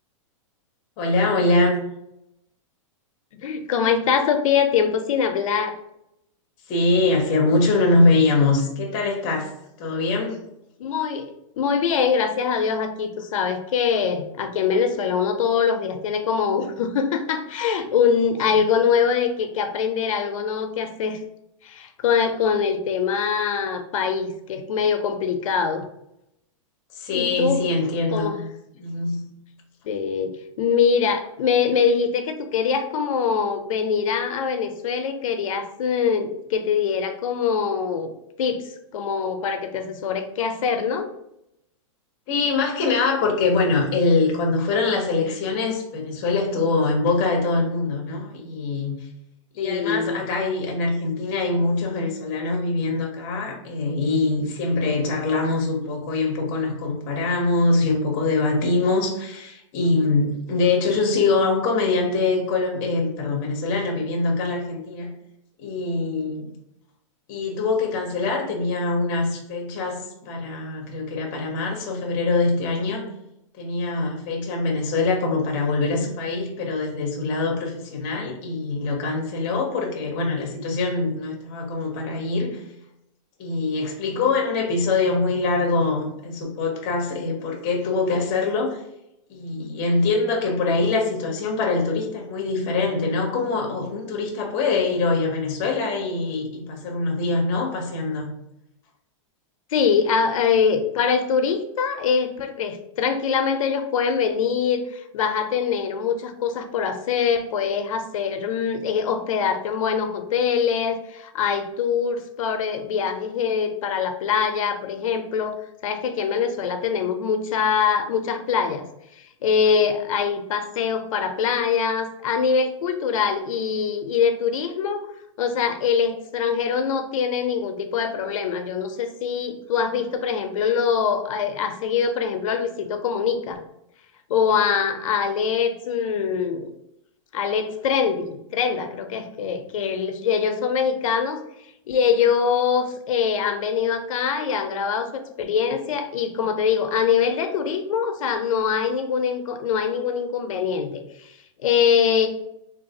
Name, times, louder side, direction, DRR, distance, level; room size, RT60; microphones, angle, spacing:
voice 1, 1.0-1.8 6.7-9.5 9.8-10.4 18.5-18.6 26.9-28.3 28.8-29.3 42.3-49.0 49.5-65.1 65.6-66.6 67.3-73.0 73.6-82.6 83.4-88.8 89.3-98.3 135.0-135.1, left 3 dB, 20° left, 0 dB, 0.5 m, -23 dB
voice 2, 3.3-5.7 10.8-11.3 11.6-21.2 21.6-25.8 27.1-27.6 28.1-28.4 29.9-38.1 38.4-38.6 38.9-41.1 49.6-50.2 99.7-118.9 119.4-125.1 125.4-133.6 134.3-136.7 137.3-141.4 141.9-151.0 151.6-152.3, left 6 dB, 80° left, 8 dB, 0.4 m, -23 dB
3.1 x 2.3 x 2.6 m, 0.81 s
supercardioid pair, 175°, 17 cm